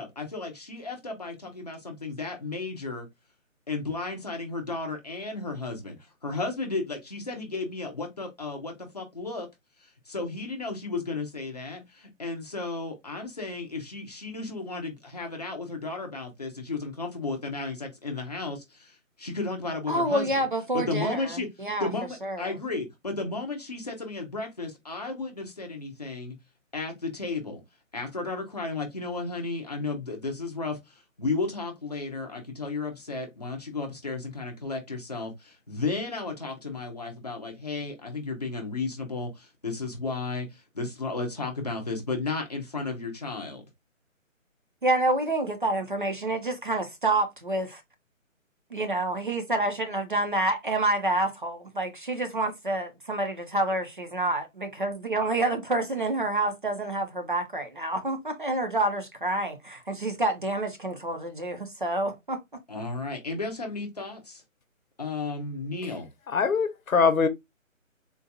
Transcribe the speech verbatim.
I feel like she effed up by talking about something that major and blindsiding her daughter and her husband. Her husband did, like she said, he gave me a what the uh, what the fuck look. So he didn't know she was going to say that. And so I'm saying if she, she knew she wanted to have it out with her daughter about this and she was uncomfortable with them having sex in the house, she could talk about it with oh, her husband. Oh, yeah, before but the dinner. Moment she, yeah, the moment, for sure. I agree. But the moment she said something at breakfast, I wouldn't have said anything at the table. After our daughter cried, I'm like, you know what, honey? I know th- this is rough. We will talk later. I can tell you're upset. Why don't you go upstairs and kind of collect yourself? Then I would talk to my wife about like, hey, I think you're being unreasonable. This is why. This let's talk about this, but not in front of your child. Yeah, no, we didn't get that information. It just kind of stopped with, you know, he said I shouldn't have done that. Am I the asshole? Like, she just wants to somebody to tell her she's not because the only other person in her house doesn't have her back right now. And her daughter's crying. And she's got damage control to do, so. All right. Anybody else have any thoughts? Um, Neil? I would probably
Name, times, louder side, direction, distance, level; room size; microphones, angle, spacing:
voice 1, 0.0-3.1 3.7-9.5 9.8-20.3 20.7-21.5 21.8-26.4 26.7-27.6 27.9-43.6 62.7-64.4 65.0-66.1, left 3 dB, 30° left, 0.6 m, -33 dB
voice 2, 19.9-21.9 22.2-22.6 44.8-47.8 48.7-62.4, right 2 dB, 40° right, 0.5 m, -28 dB
voice 3, 66.3-67.3, left 5 dB, 90° left, 0.9 m, -22 dB
3.8 x 2.3 x 2.6 m
hypercardioid pair, 170°, 40 cm